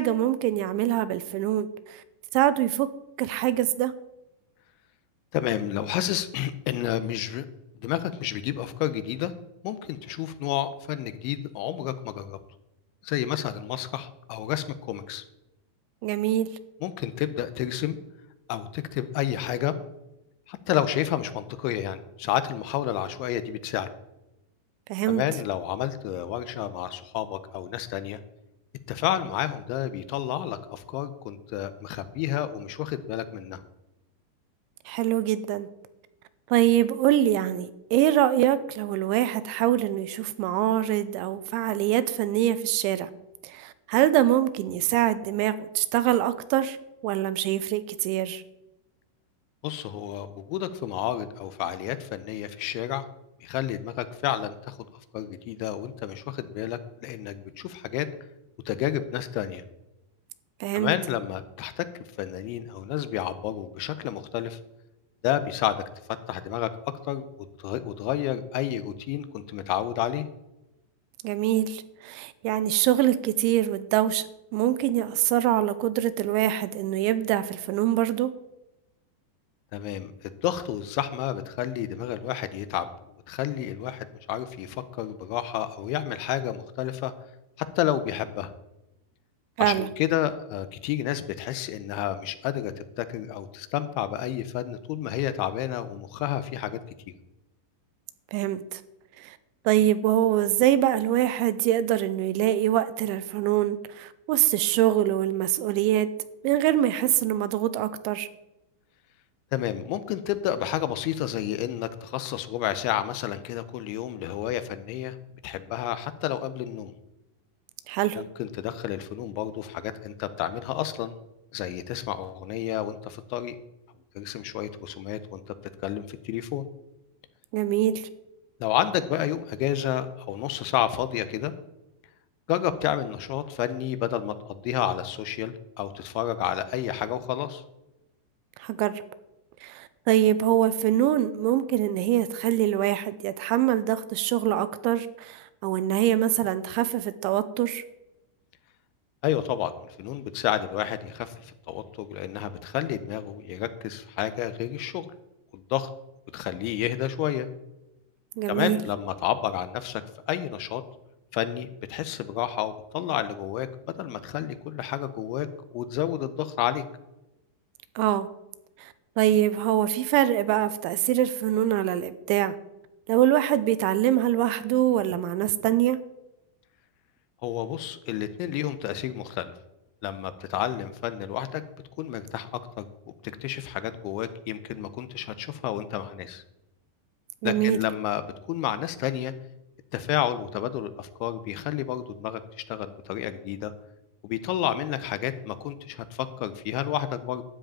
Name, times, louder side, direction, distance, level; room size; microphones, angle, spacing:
voice 1, 0.0-2.0 2.3-2.9 3.2-3.9 16.0-16.5 24.9-25.2 34.9-35.7 36.5-43.1 43.4-46.8 47.0-48.4 60.6-61.0 71.2-74.3 74.5-78.3 89.6-89.9 98.3-98.8 99.2-99.4 99.7-106.1 106.4-108.3 117.9-118.2 127.5-128.1 138.6-139.0 139.6-147.8 158.4-158.8 168.0-168.3 168.8-172.6 173.1-176.0 187.4-187.8, right 13 dB, 85° right, 3.0 m, -24 dB
voice 2, 5.3-7.5 7.8-9.3 9.6-12.4 13.0-15.2 16.8-18.0 18.5-19.8 20.5-23.9 25.1-28.2 28.9-33.6 49.6-53.1 53.4-54.8 55.1-58.1 58.7-59.6 60.7-61.9 62.2-64.6 65.2-65.8 66.3-66.7 67.0-67.3 67.6-70.3 79.7-82.9 83.3-87.1 87.8-88.5 89.6-96.8 109.5-115.2 115.4-116.9 118.2-121.1 121.5-123.6 124.2-125.4 125.8-126.7 128.6-131.5 132.5-137.6 149.2-149.7 150.0-155.1 155.5-155.9 156.3-157.5 158.5-160.0 160.3-160.8 161.3-166.8 177.4-179.5 180.0-181.6 182.0-182.9 183.4-186.4 187.4-188.2 188.5-189.3 189.9-193.7 194.2-197.4, left 12 dB, 85° left, 3.1 m, -30 dB
12.5 x 4.9 x 8.9 m
omnidirectional pair, 5.3 m